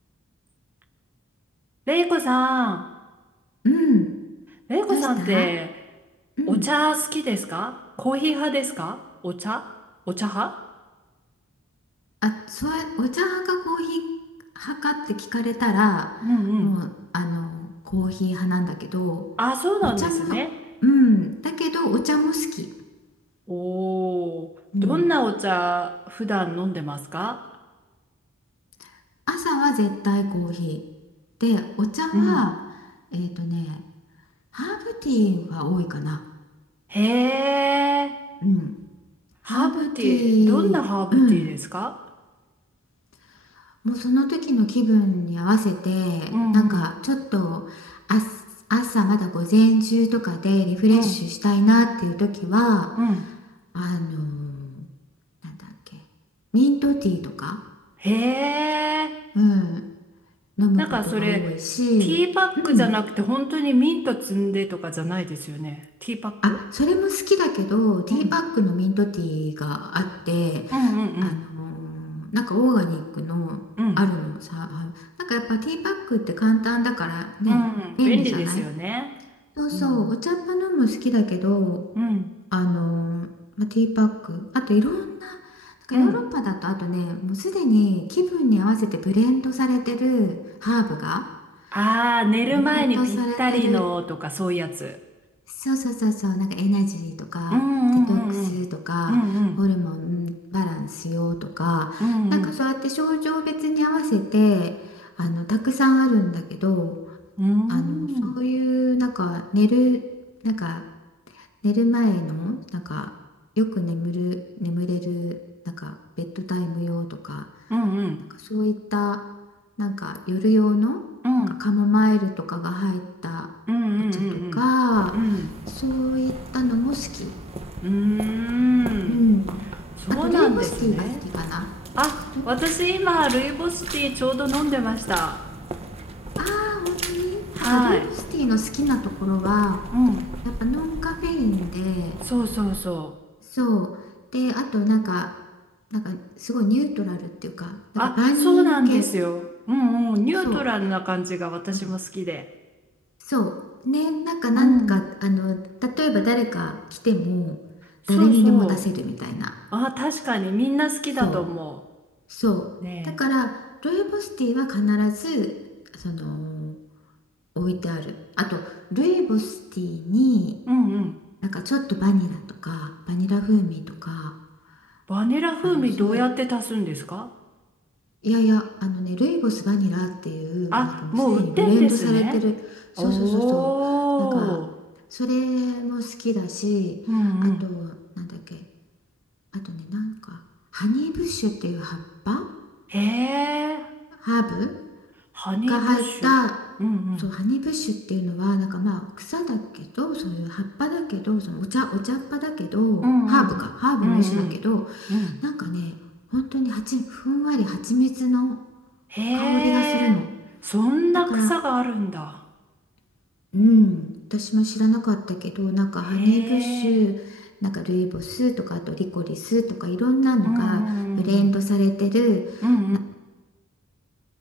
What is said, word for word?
レイコさん、うん。レイコどうしさんってた？おうん。茶好きですか？コーヒー派ですか？お茶お茶派？あ、そうや、お茶派かコーヒー派かって聞かれたら、うんうん。もう、あの、コーヒー派なんだけど、あ、そうなんでお茶も、すね。うん。だけど、お茶も好き。おー、どんなうん。お茶普段飲んでますか？朝は絶対コーヒー。で、お茶うん。は、えっとね、ハーブティーが多いかな。へえ、うん。ハーブテハーブティー、どんなィー、ハーブティーでうん。すか？もうその時の気分に合わせて、うんなんうん。かちょっと朝朝まだ午前中とかでリフレッシュうん。したいなっていう時は、うん。あのなんだっけ、ミントティーとか、へえ。うん、飲むなんかことそれ、が多いティーし、パックじゃなうん、くて本当にミント積んでとかじゃないですよね。ティーパック？あ、それも好きだけど、ティーパうん。ックのミントティーがあって、うんうんうあん。のなんかオーガニックのあるうん。のさ、なんかやっぱティーパックって簡単だからうね、ん。便便利です利じゃない？よね。そうそう、おうん。茶っ葉飲む好きだけど、うん。あのまあ、ティーパック、あといろんな、なんかヨーロッうん。パだとあとね、もうすでに気分に合わせてブレンドされてるハーブが、ああ、寝るブレ前にぴっンドされたりてる、のとかそういうやつ。そうそうそうそう、なんかエナジーとうんか、デトックうんスとうんうん。か、ホルモンバランス用とか、うんうん。なんかそうやって症状別に合わせて、あの、たくさんあるんだけど、うんあの、うん。そういうなんか寝る、なんか寝る前のなんかよく眠る眠れるなんかベッドタイム用とか、うんうん。なんかそういったなんか夜用のなんかカモマイルとかが入ったうんうんお茶とうんか、うん。そういったのも好き。うん。うーん。うん。あとルイそうなんでボスティーが好すね。きかな。あ、ルイボス。私今、ルイボスティーちょうど飲んでました。ああ、本当になんかルはい。イボスティーの好きなところは、うん。やっぱノンカフェインで、そうそうそそう。で、あとなんか、なんかすごいニュートラルっていうか、う。なんかあ、万そうなんで人受け。すよ。うんうん。ニュートラルそう。な感じが私も好きで。そう。ね、なんか、うなんか、ん。あの、例えば誰か来ても、誰そうにでも出せるみそたいな。う。あ、確かにみんな好きだとそう。思う。そう。だかねら、ロイボスティーは必ず、その、置いてある。あと、ルイボスティーえ。うに、んうん。なんかちょっとバニラとか、バニラ風味とか、バニラ風あの、味どうやっそういう、て足すんですか？いやいや、あのね、ルイボスバニラっていう、なんかあ、もうすでにブもう売ってんでレンドされてすね。る、おそうそうそうそう、なんか、お。それも好きだし、うんうあと、ん。なんだっけ、あとね、なんか、ハニーブッシュっていう葉っぱへえ。ハーブハニーブッが入っシュ。た、うんうそう、ん。ハニーブッシュっていうのは、なんかまあ、草だけど、そういう葉っぱだけど、そのお茶、お茶っ葉だけうど、ハーブか、んうん。ハーブの一種だうんうん。けど、うん。なんかね、本当にはち、ふんわり蜂蜜の香りがするへえ。の。そんなだから、草があるんだ。うん、私も知らなかったけど、なんかハへニーブッシえ。ュ、なんかルイボスとか、あとリコリスとかいろんなうんうのがブレンんドされてる、うん。うんうなん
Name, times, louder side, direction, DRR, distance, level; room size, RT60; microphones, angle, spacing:
voice 1, 1.9-2.9 4.7-5.7 6.5-9.7 10.1-10.6 16.2-16.7 19.4-20.5 23.5-24.5 24.8-27.4 32.1-32.4 36.9-38.2 39.4-42.0 46.3-46.9 50.9-51.2 53.0-53.2 58.0-59.2 60.8-61.5 62.0-66.6 68.1-68.4 70.7-71.4 73.8-74.0 77.5-79.2 79.7-80.1 81.9-82.3 85.9-86.2 91.7-95.0 97.5-98.6 99.1-99.6 102.0-102.5 107.4-108.4 117.7-118.2 121.2-121.6 123.7-124.6 125.1-125.5 127.8-129.2 130.0-131.2 132.0-135.4 137.5-138.0 139.9-140.3 142.2-143.1 148.0-149.4 149.7-152.5 154.5-155.0 158.1-158.8 159.7-161.8 162.8-163.2 170.7-171.1 175.1-177.3 180.7-182.4 183.0-184.7 187.1-187.7 192.9-193.9 195.3-196.3 196.8-197.3 203.0-203.6 204.0-204.6 205.1-205.4 209.1-210.2 210.6-212.4 216.1-217.0 220.4-221.5 222.6-223.0, equal, 10° right, 7 dB, 1.5 m, -23 dB
voice 2, 3.6-4.1 4.9-5.5 6.4-6.7 12.2-14.1 14.6-16.3 16.6-16.9 17.1-19.3 19.8-20.4 20.8-22.7 24.7-25.1 28.8-28.9 29.3-30.8 31.4-32.5 33.1-33.8 34.5-36.2 38.4-38.7 39.4-40.8 41.1-41.5 43.8-48.3 48.7-52.9 53.7-54.9 55.4-56.0 56.5-57.6 59.3-59.8 60.6-62.2 62.6-62.9 66.4-70.8 71.2-73.6 74.0-77.6 78.0-78.6 79.6-81.9 82.5-83.3 83.6-91.3 92.5-93.8 95.6-97.6 98.1-98.2 98.5-99.2 99.6-107.0 107.7-110.0 110.4-110.8 111.4-113.1 113.6-115.4 115.7-117.5 118.5-119.2 119.8-121.0 121.6-123.5 124.3-125.1 125.8-127.3 129.1-129.7 130.1-131.1 131.3-131.7 132.4-132.7 136.4-138.0 138.3-139.8 140.6-142.2 143.5-143.9 144.3-145.3 145.9-147.8 148.2-149.0 150.4-150.6 151.7-151.9 153.3-153.6 153.8-156.8 157.0-157.6 158.1-159.5 161.2-161.4 162.3-162.7 163.0-165.5 165.9-166.8 167.6-170.6 171.5-174.3 175.6-176.2 178.2-182.6 183.0-183.7 184.2-184.6 185.1-187.0 187.4-188.6 189.5-190.4 190.7-192.5 194.2-194.8 195.7-196.6 197.2-206.0 206.3-208.6 209.3-210.3 211.3-211.5 213.5-220.8 221.2-222.6 222.9-223.0, left 1 dB, 65° left, 6 dB, 1.9 m, -23 dB
sound 1, 124.9-142.8, right 2 dB, 30° right, 1.6 m, -35 dB
28.5 x 24.0 x 5.6 m, 1.2 s
head